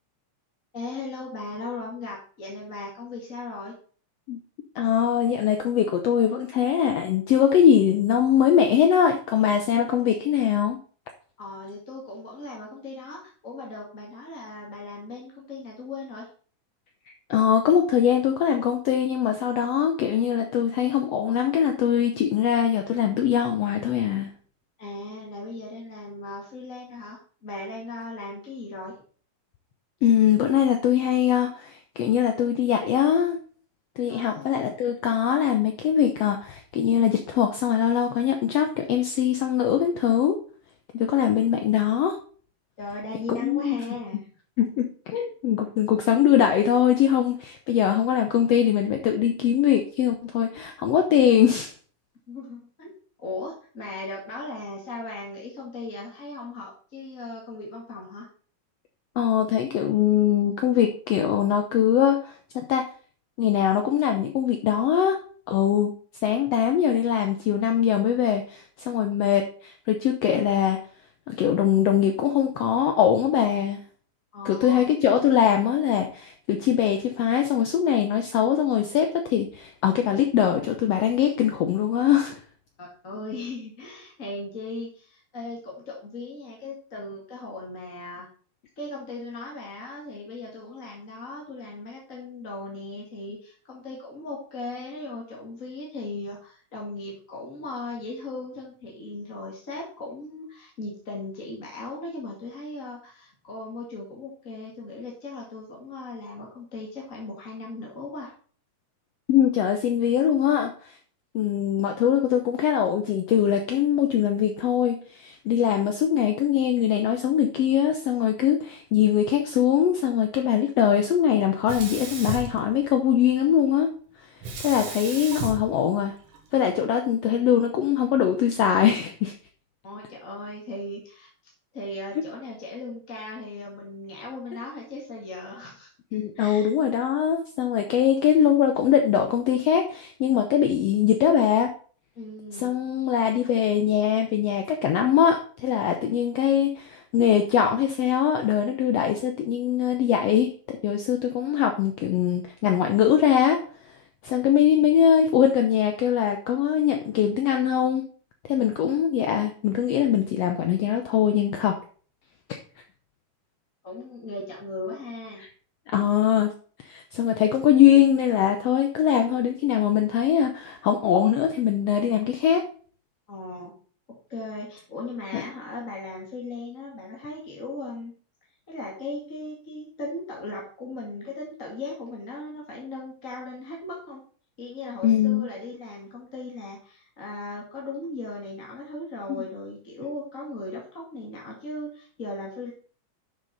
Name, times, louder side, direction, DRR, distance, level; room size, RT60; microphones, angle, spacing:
voice 1, 0.7-3.7 11.4-16.3 24.8-28.9 34.1-34.7 42.8-44.3 52.3-52.9 53.2-58.3 74.3-74.9 82.8-88.3 88.8-108.3 129.8-131.3 131.7-135.9 136.4-136.7 142.2-142.8 163.8-165.4 173.3-173.7 174.1-178.1 178.7-184.2 184.6-192.7, left 2 dB, 30° left, -2 dB, 1.8 m, -37 dB
voice 2, 4.8-10.8 17.3-24.3 30.0-33.4 34.0-40.4 40.9-42.2 43.3-43.8 44.6-51.7 59.2-62.8 63.4-65.2 65.5-65.9 66.2-70.8 71.3-73.8 74.4-82.4 109.3-111.0 111.3-123.9 124.6-126.1 126.5-129.3 136.1-141.7 142.6-153.6 154.2-158.0 158.5-161.7 165.9-166.5 166.9-172.6 175.3-175.4 185.0-185.5, left 9 dB, 80° left, 5 dB, 1.5 m, -22 dB
Sink (filling or washing), 121.6-123.3 124.4-126.7, right 3 dB, 75° right, 3.2 m, -35 dB
10.5 x 6.6 x 4.0 m, 0.42 s
omnidirectional pair, 3.8 m